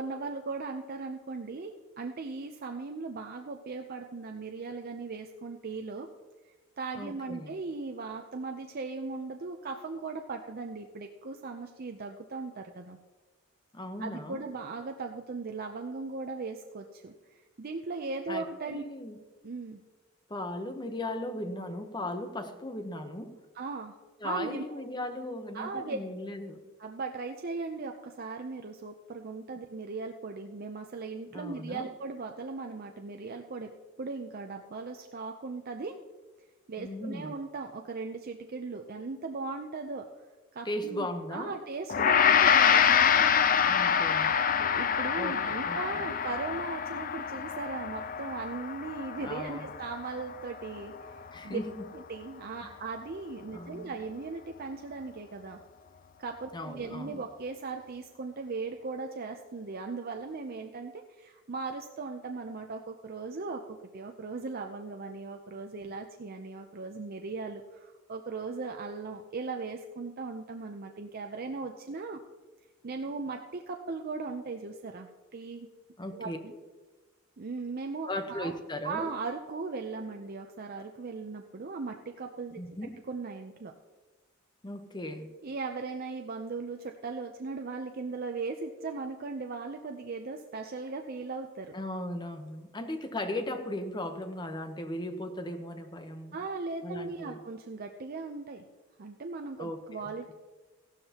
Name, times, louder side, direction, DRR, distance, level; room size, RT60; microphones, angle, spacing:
voice 1, 0.0-6.1 6.8-13.0 14.0-18.8 19.4-19.8 23.6-23.9 24.2-24.9 25.5-26.0 26.8-33.7 34.0-35.9 36.7-40.0 40.5-43.7 44.6-51.1 51.4-51.6 51.9-55.6 56.2-72.2 72.8-75.7 76.1-76.5 77.4-78.5 78.8-82.6 83.1-83.7 85.4-91.8 96.3-98.6 99.0-100.3, right 4 dB, 45° right, 4 dB, 0.6 m, -38 dB
voice 2, 7.0-7.5 13.7-14.4 18.3-19.2 20.3-23.3 24.2-26.6 31.3-31.9 36.8-37.3 40.6-41.5 43.7-44.3 45.2-46.1 49.2-49.7 51.3-51.9 53.5-54.0 56.5-57.2 76.0-76.4 78.1-79.1 82.6-82.9 84.6-85.3 91.7-96.4 96.8-97.4 99.6-99.8, left 1 dB, 20° left, 7 dB, 0.9 m, -37 dB
Gong, 41.9-51.3, left 8 dB, 40° left, 0.5 m, -26 dB
15.0 x 12.0 x 2.9 m, 1.3 s
head